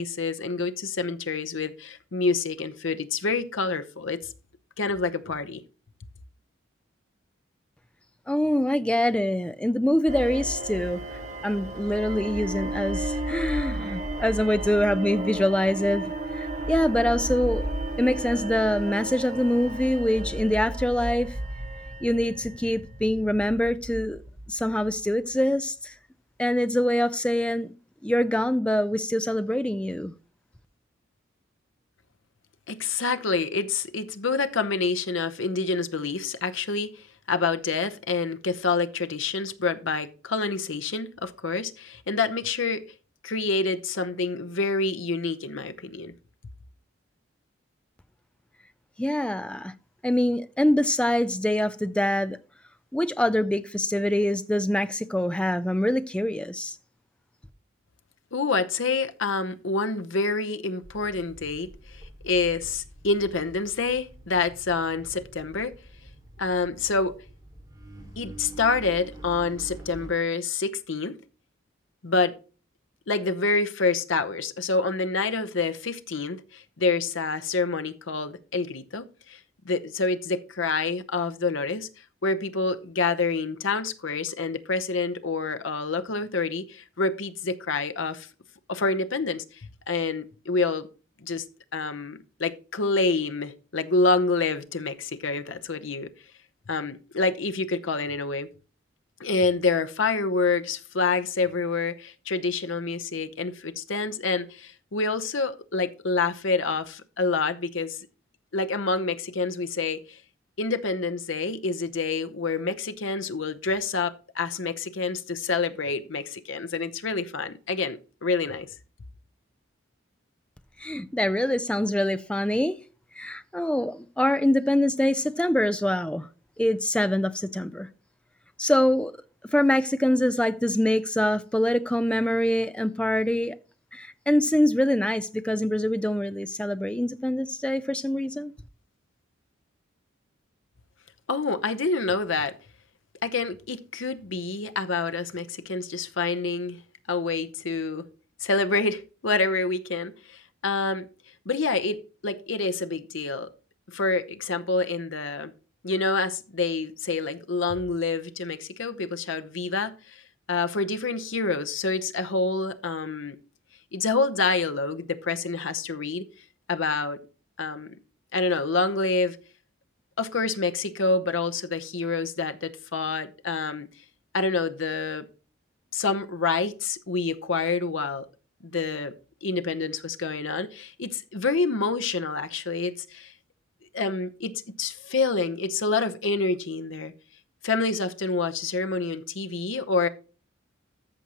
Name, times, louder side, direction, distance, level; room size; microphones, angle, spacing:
voice 1, 0.0-4.2 4.8-5.6 32.7-42.8 43.2-46.1 58.3-65.7 66.4-67.2 68.2-71.2 72.0-72.3 73.1-79.4 79.6-81.9 82.2-88.3 88.7-90.9 91.2-91.4 91.7-96.1 96.7-98.5 99.2-108.0 108.5-110.2 110.6-118.7 141.3-142.5 143.2-146.8 147.1-148.0 148.4-151.1 151.5-153.5 153.9-155.5 155.8-160.2 160.5-163.4 163.9-166.3 166.7-167.2 167.6-168.0 168.3-169.4 170.2-173.9 174.3-175.3 175.9-178.3 178.6-179.1 179.4-183.3 183.9-187.1 187.6-190.1, left 4 dB, 80° left, 0.8 m, -27 dB
voice 2, 8.3-11.1 11.4-17.7 18.0-21.3 22.0-24.2 24.5-25.9 26.4-27.7 28.0-30.1 49.0-49.7 50.0-52.4 52.9-56.8 120.8-122.8 123.2-126.3 126.6-127.9 128.6-129.1 129.5-133.5 133.9-138.5, left 1 dB, 5° left, 0.4 m, -24 dB
sound 1, 10.1-25.3, right 1 dB, 35° right, 1.4 m, -33 dB
Engine, 60.8-70.1, right 1 dB, 20° right, 5.1 m, -46 dB
14.0 x 6.2 x 2.9 m
head